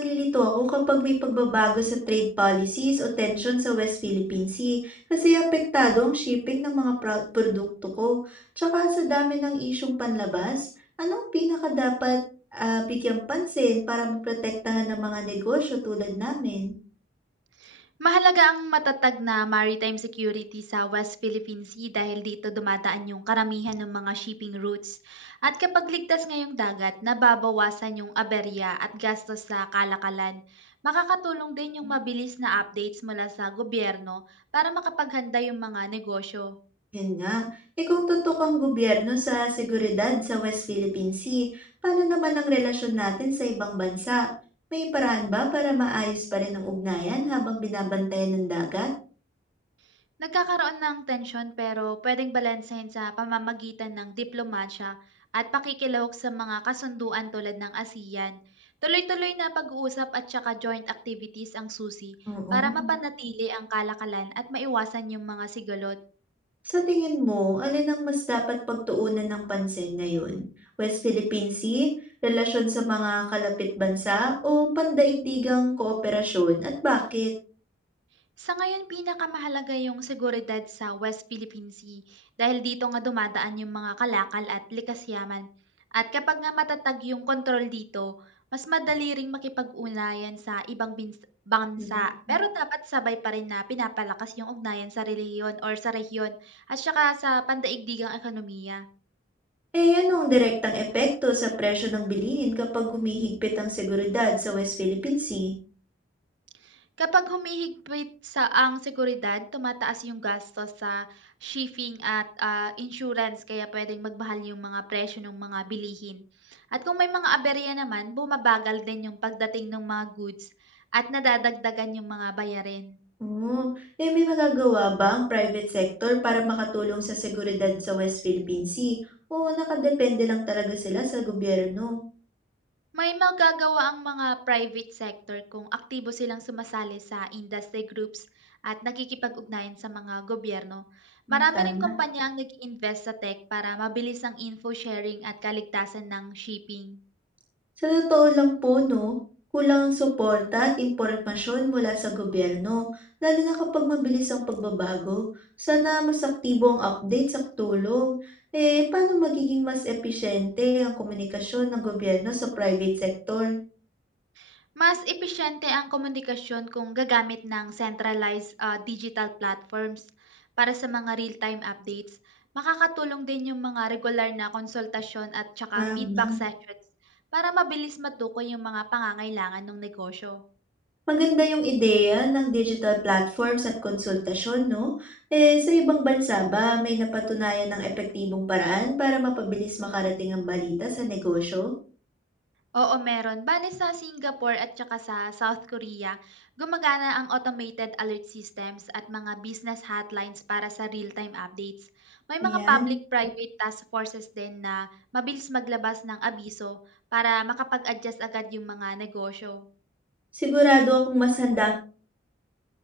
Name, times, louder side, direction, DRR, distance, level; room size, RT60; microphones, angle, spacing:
voice 1, 0.0-10.7 11.0-12.2 12.5-16.7 31.8-31.9 36.9-37.4 37.8-44.3 44.7-48.9 62.3-62.9 66.6-70.4 70.8-71.9 72.2-77.3 91.8-92.4 99.7-105.5 123.2-129.0 129.3-132.0 141.3-141.9 147.8-149.2 149.5-155.2 155.6-163.6 175.8-176.4 181.1-191.7 202.4-202.9 210.3-211.7, equal, 10° right, 1 dB, 3.0 m, -25 dB
voice 2, 17.6-34.2 34.5-36.6 50.2-55.0 55.3-58.4 58.8-62.1 62.5-66.0 78.4-85.5 85.9-88.1 88.5-91.1 91.5-98.9 107.0-111.1 111.4-116.2 116.8-120.5 120.9-123.0 132.9-138.2 138.6-140.8 141.3-147.0 164.4-170.0 170.6-172.0 172.5-176.5 177.3-180.4 192.7-198.8 199.1-201.7 202.1-204.9 205.1-206.8 207.1-209.7, right 4 dB, 75° right, 9 dB, 1.3 m, -28 dB
17.0 x 14.0 x 2.5 m, 0.36 s
head